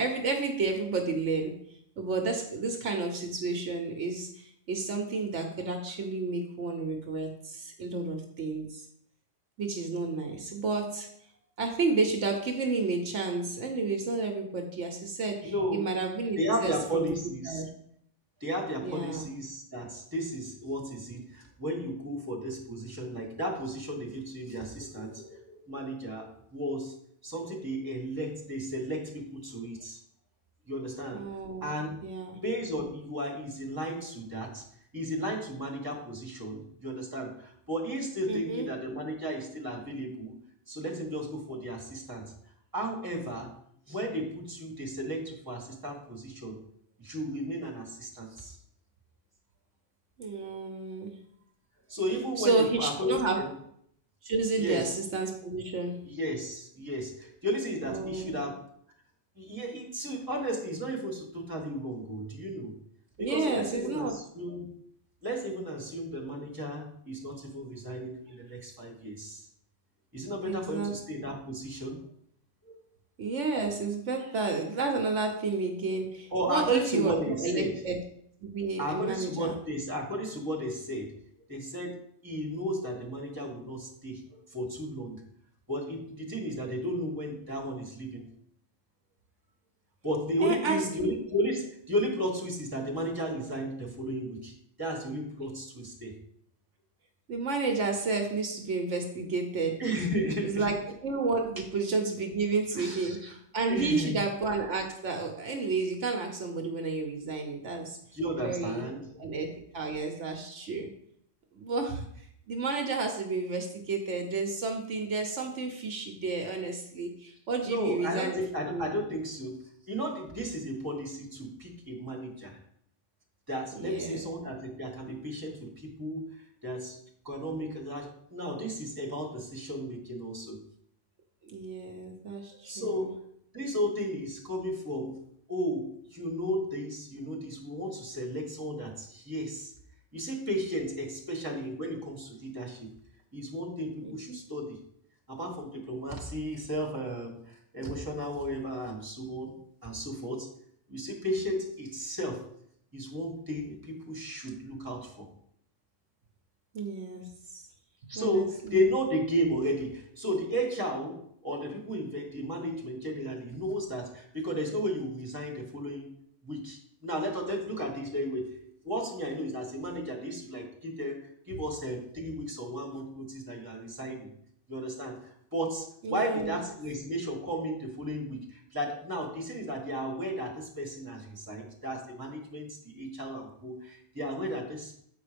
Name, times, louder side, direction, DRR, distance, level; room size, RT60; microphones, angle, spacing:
voice 1, 0.0-1.6 2.0-8.9 9.6-11.1 11.6-17.2 17.4-17.7 18.8-19.3 31.1-31.7 32.0-32.4 38.3-38.7 50.2-51.2 52.4-53.4 54.2-56.1 57.8-58.4 63.2-64.1 70.4-71.0 73.2-78.0 78.4-79.6 90.4-91.1 97.3-99.8 100.4-100.8 101.0-108.0 108.4-108.8 109.2-109.5 109.7-110.9 111.5-112.1 112.5-118.4 118.7-119.0 123.7-124.2 131.4-133.1 144.0-144.4 156.7-157.3 158.1-158.9 176.0-176.6, right 3 dB, 70° right, 4 dB, 1.2 m, -31 dB
voice 2, 15.4-16.0 16.4-17.6 18.4-26.9 27.2-30.0 30.7-31.2 31.6-32.0 32.4-34.7 34.9-40.3 40.7-42.3 42.7-43.5 43.9-46.6 47.0-48.6 51.9-53.5 54.5-55.0 56.0-58.6 59.3-62.7 63.2-64.8 65.2-69.5 70.1-72.0 72.6-72.7 76.3-77.9 78.8-81.1 81.5-82.0 82.2-85.2 85.7-88.2 90.0-96.1 99.8-100.7 102.7-103.3 103.7-104.2 108.1-109.1 117.6-122.6 123.5-127.0 127.2-130.6 132.6-135.2 135.5-139.7 140.1-142.9 143.3-144.8 145.3-150.5 150.9-152.5 152.9-155.3 158.1-166.1 166.4-168.6 168.8-174.3 174.7-175.2 175.5-185.0, equal, 15° right, 0 dB, 1.6 m, -34 dB
8.3 x 4.6 x 5.1 m, 0.68 s
omnidirectional pair, 1.3 m